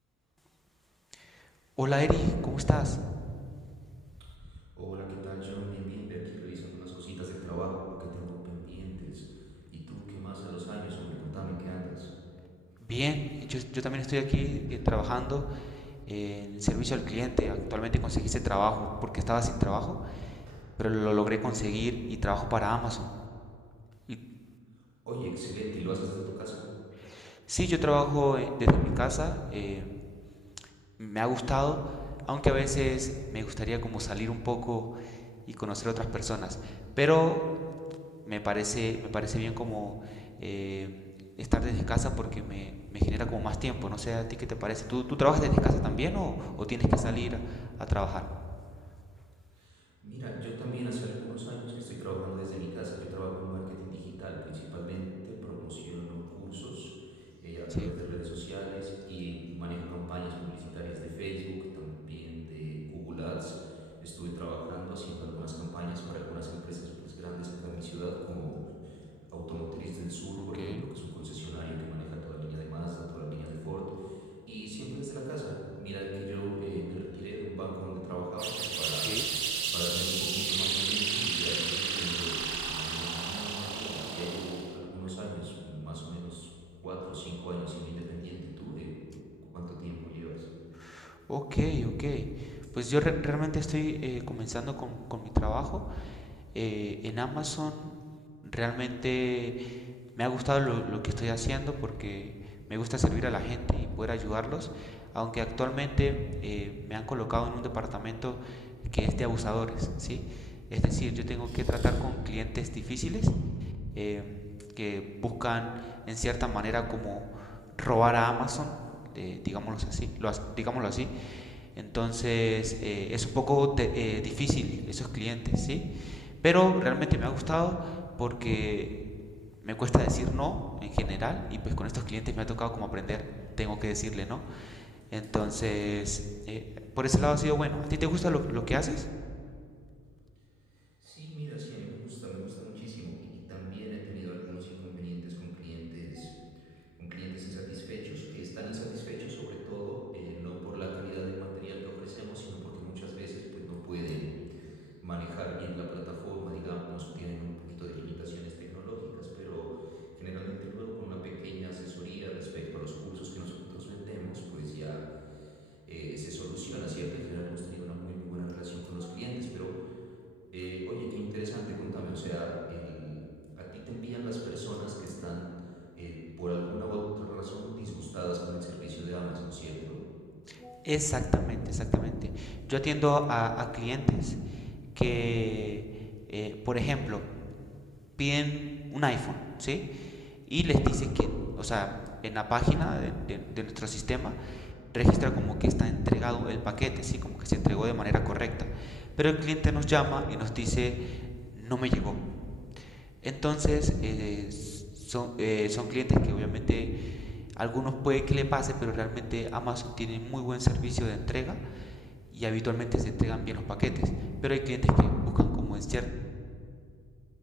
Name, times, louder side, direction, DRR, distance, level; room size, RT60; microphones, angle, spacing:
voice 1, 1.1-1.5 1.8-3.0 12.9-20.4 20.8-23.1 24.1-24.2 27.0-29.9 31.0-35.2 35.6-37.4 38.3-41.1 41.4-48.2 57.7-57.9 70.6-70.9 79.1-79.3 90.8-96.3 96.5-97.9 98.4-99.9 100.2-101.7 102.0-106.2 106.4-113.4 114.0-114.4 114.8-118.8 119.1-128.9 129.6-133.2 133.6-136.6 137.0-139.1 146.2-146.3 180.5-184.7 185.0-187.2 188.2-191.9 192.2-201.3 201.5-202.2 202.8-212.1 212.3-216.1, left 1 dB, ahead, 7 dB, 0.3 m, -30 dB
voice 2, 4.3-12.2 20.5-20.7 25.1-26.7 49.5-86.6 86.8-90.6 111.4-111.9 113.1-113.2 139.3-139.6 140.7-170.1 170.5-180.2 194.5-194.8 200.1-200.2, right 1 dB, 70° right, -3 dB, 1.6 m, -39 dB
sound 1, 78.4-84.7, right 6 dB, 90° right, 0.7 m, -32 dB
8.7 x 5.9 x 2.4 m, 2.2 s
cardioid pair, 90°, 30 cm